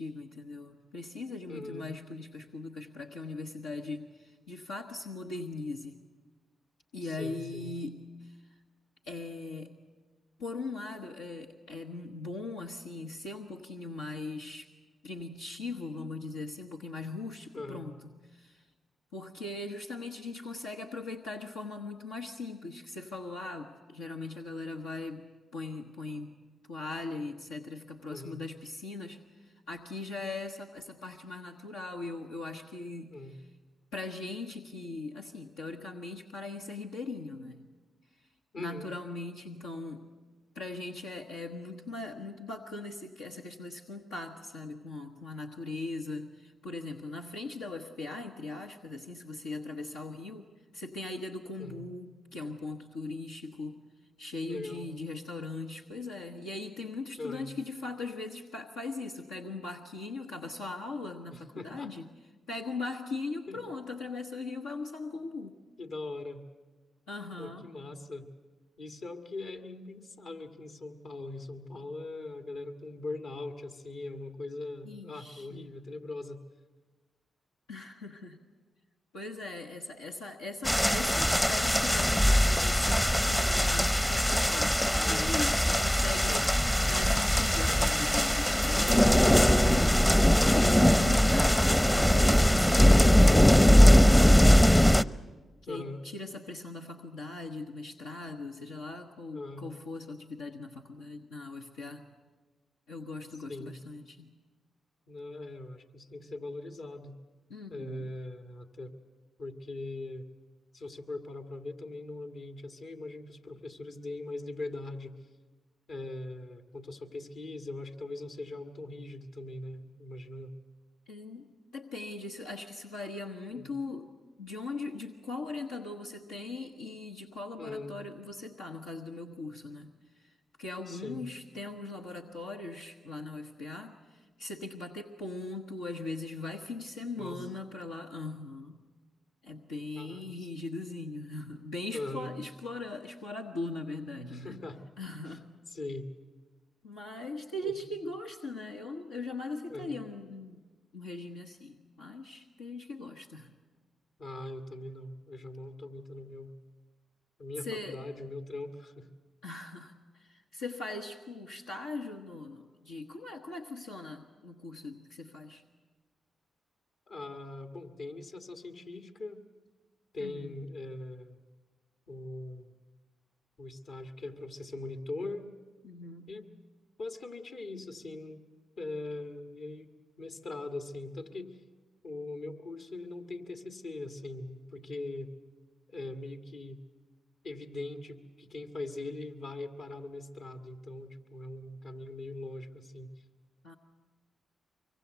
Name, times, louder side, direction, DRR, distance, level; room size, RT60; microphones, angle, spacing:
voice 1, 0.0-6.0 6.9-8.4 9.0-9.7 10.4-14.7 15.0-18.7 19.1-25.3 25.5-26.3 26.7-33.4 33.9-37.6 38.5-40.0 40.5-50.5 50.7-53.8 54.2-62.1 62.5-65.5 67.1-67.7 74.8-75.7 77.7-78.4 79.1-86.4 86.8-90.0 90.4-94.8 95.6-102.0 102.9-104.3 107.5-108.1 121.1-124.1 124.4-129.9 130.2-138.8 139.4-144.5 145.0-145.4 146.8-150.6 150.9-153.5 157.6-158.0 159.4-165.6 170.2-170.5 175.8-176.3 193.6-193.7, left 3 dB, 90° left, -1 dB, 1.2 m, -40 dB
voice 2, 1.5-1.9 7.0-7.7 17.5-17.9 28.1-28.4 33.1-33.4 38.5-38.9 51.6-51.8 54.5-54.9 57.2-57.5 61.3-61.9 63.5-63.6 65.8-66.4 67.4-68.3 68.8-76.4 85.0-85.3 86.1-86.5 94.4-95.0 95.7-96.0 99.3-99.7 103.5-103.8 105.1-107.2 107.7-108.9 109.4-110.3 110.7-115.2 115.9-120.5 123.5-123.7 127.6-127.9 130.9-131.2 137.2-137.4 140.0-140.2 141.9-142.3 144.3-144.8 145.7-146.1 147.6-147.7 149.7-150.0 154.2-156.5 157.4-159.1 167.1-169.5 170.1-171.4 172.1-172.7 173.6-175.5 176.3-176.5 177.0-178.4 178.8-179.9 180.2-181.6 182.0-185.3 185.9-186.8 187.4-193.1, left 2 dB, 65° left, 7 dB, 1.9 m, -41 dB
sound 1, 80.7-95.0, equal, 10° left, 0.7 m, -22 dB
24.5 x 23.0 x 8.0 m, 1.3 s
hypercardioid pair, 40°, 0 cm